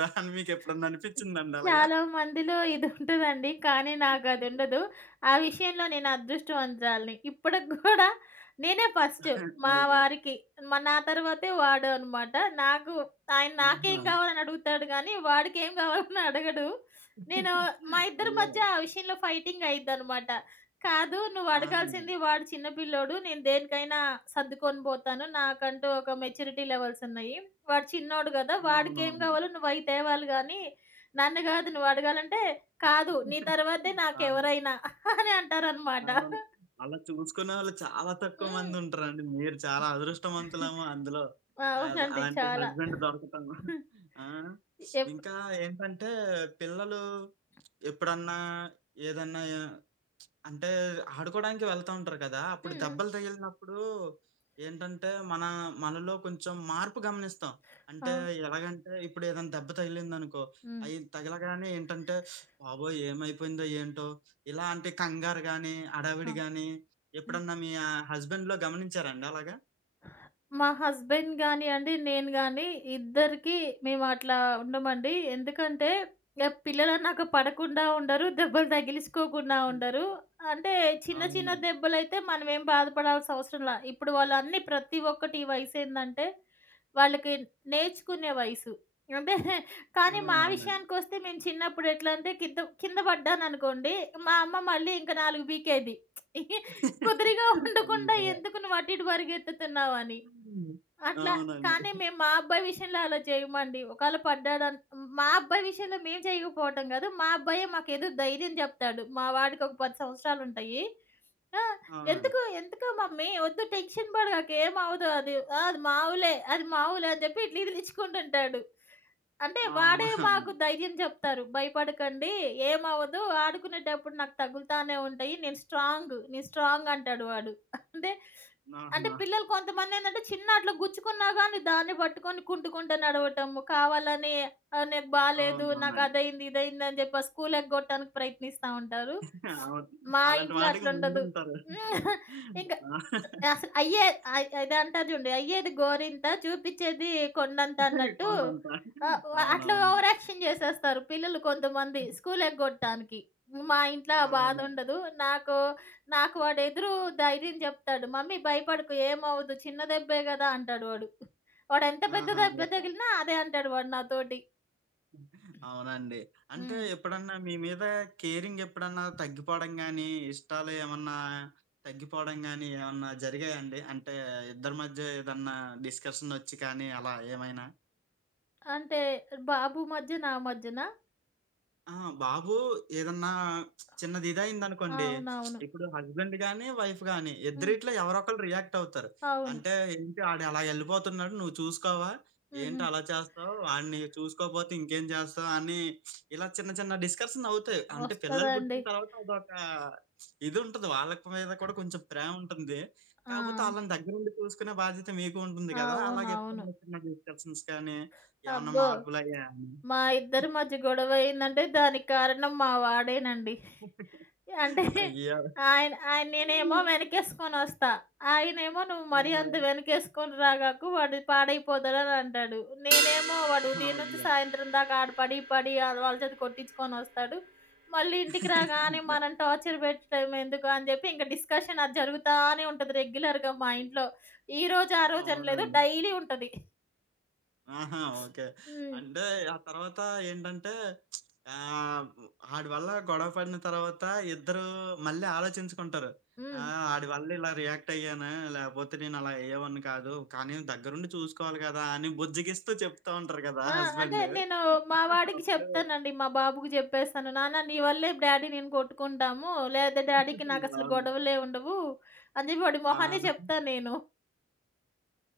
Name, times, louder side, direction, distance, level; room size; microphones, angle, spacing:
voice 1, 0.0-1.9 4.1-4.2 9.4-10.0 13.6-14.1 17.2-18.6 21.5-22.1 28.6-29.4 33.2-33.5 33.8-34.5 36.0-36.4 36.8-41.3 41.8-44.6 44.8-47.3 47.8-49.8 50.4-54.1 54.6-57.6 57.9-60.5 60.8-64.2 64.5-66.8 67.1-69.6 79.7-79.8 81.1-81.6 90.1-90.7 96.8-97.1 97.5-98.4 100.2-100.8 101.1-101.9 111.9-112.3 119.6-120.5 128.7-129.2 135.4-136.1 139.2-142.0 142.3-143.4 147.8-150.0 154.2-154.7 162.1-162.7 165.1-171.5 171.8-177.7 181.9-183.7 184.0-189.1 189.4-192.2 192.5-200.0 200.4-202.9 203.3-208.1 208.4-209.8 213.8-214.2 214.6-215.5 216.4-216.9 219.1-219.6 223.7-224.3 228.4-229.2 235.2-235.8 237.7-241.2 241.5-246.1 246.5-254.4 255.1-255.8 260.3-261.1 262.9-263.5, right 6 dB, 85° right, 0.5 m, -35 dB
voice 2, 1.6-16.8 17.3-20.6 20.8-30.7 31.1-36.5 38.4-38.7 40.6-40.7 41.6-43.0 43.7-43.8 44.9-45.1 52.6-53.0 58.0-58.3 60.6-60.9 66.2-66.4 67.3-67.4 70.0-76.1 76.4-86.3 86.9-88.8 89.1-96.0 96.3-100.2 101.0-110.9 111.5-111.8 112.1-118.6 119.4-127.5 127.9-128.5 128.9-139.2 140.1-141.3 141.7-142.8 143.4-148.5 149.0-153.2 153.5-161.1 161.7-164.4 166.6-166.9 178.7-180.9 184.9-185.6 187.6-187.7 189.2-189.6 192.5-192.9 198.0-198.8 203.3-203.7 205.7-206.6 208.5-209.0 209.8-213.7 214.5-215.1 215.6-227.4 227.9-234.1 234.5-236.6 238.7-239.0 246.4-246.7 253.7-264.0, left 2 dB, 10° left, 0.6 m, -30 dB
sound 1, 222.9-227.6 227.9-228.0, right 5 dB, 55° right, 1.3 m, -33 dB
7.3 x 4.7 x 3.4 m
head